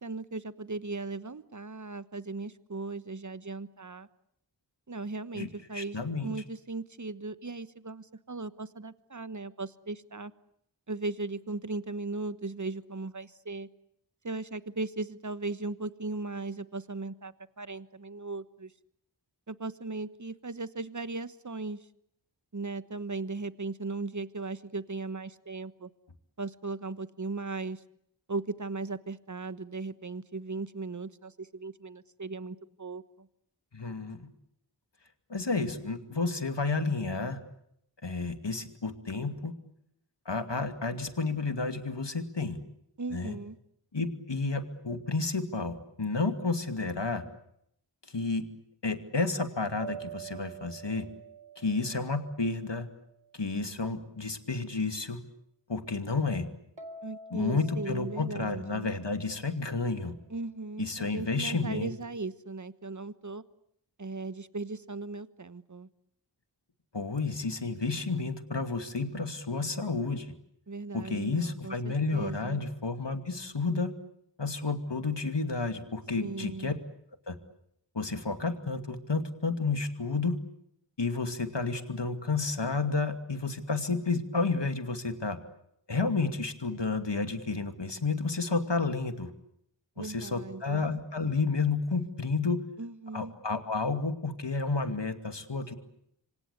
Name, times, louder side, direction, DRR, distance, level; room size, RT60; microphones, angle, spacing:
voice 1, 0.0-4.1 4.9-10.3 10.9-13.7 14.2-18.7 19.5-21.9 22.5-25.9 26.4-27.8 28.3-33.3 43.0-43.6 57.0-58.9 60.3-63.4 64.0-65.9 70.7-72.6 76.2-76.7 90.0-90.8 92.8-93.3, right 3 dB, 40° right, 14 dB, 1.2 m, -37 dB
voice 2, 5.7-6.3 33.7-34.3 35.3-37.4 38.0-39.5 40.3-42.6 43.1-43.4 43.9-47.2 48.1-48.5 48.8-51.1 51.6-52.9 53.3-55.2 55.7-56.5 57.3-60.1 60.8-61.9 66.9-70.3 70.9-74.0 74.4-76.7 77.3-77.4 77.9-80.4 81.0-85.4 85.9-89.3 90.0-92.6 93.1-95.8, left 3 dB, 70° left, 8 dB, 2.5 m, -31 dB
sound 1, 49.8-53.3 56.8-59.8, right 5 dB, 90° right, 3.7 m, -47 dB
27.0 x 25.5 x 8.3 m, 0.74 s
wide cardioid pair, 45°, 44 cm